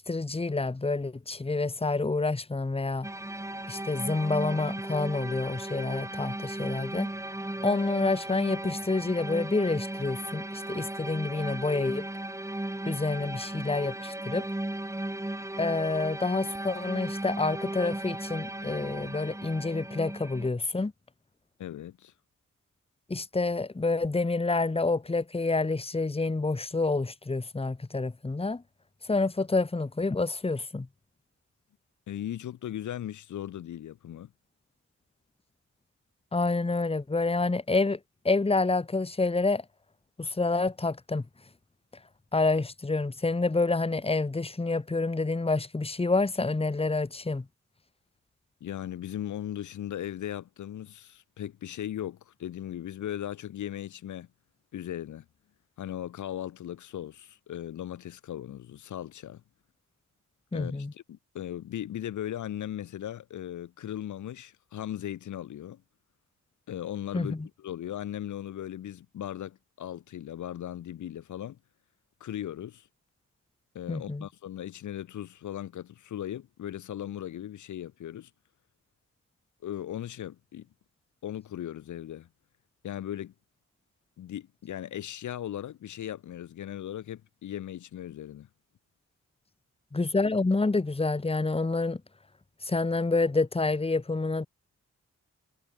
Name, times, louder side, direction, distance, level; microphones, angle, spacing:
voice 1, 0.0-3.1 3.7-7.1 7.6-12.0 12.8-14.5 15.6-20.9 23.1-28.6 29.0-30.9 36.3-38.0 38.2-39.6 40.2-41.2 42.3-47.4 60.5-60.9 67.1-67.5 73.9-74.3 89.9-92.0 92.6-94.5, left 3 dB, 20° left, 1.4 m, -28 dB
sound 1, 3.0-20.5, right 1 dB, 10° right, 2.4 m, -36 dB
voice 2, 21.6-22.1 32.1-34.3 48.6-54.3 54.7-55.2 55.8-59.4 60.5-65.8 66.7-71.6 72.2-72.9 73.7-78.3 79.6-80.7 81.2-82.3 82.8-83.3 84.2-88.5, left 11 dB, 80° left, 1.0 m, -38 dB
cardioid pair, 75°, 29 cm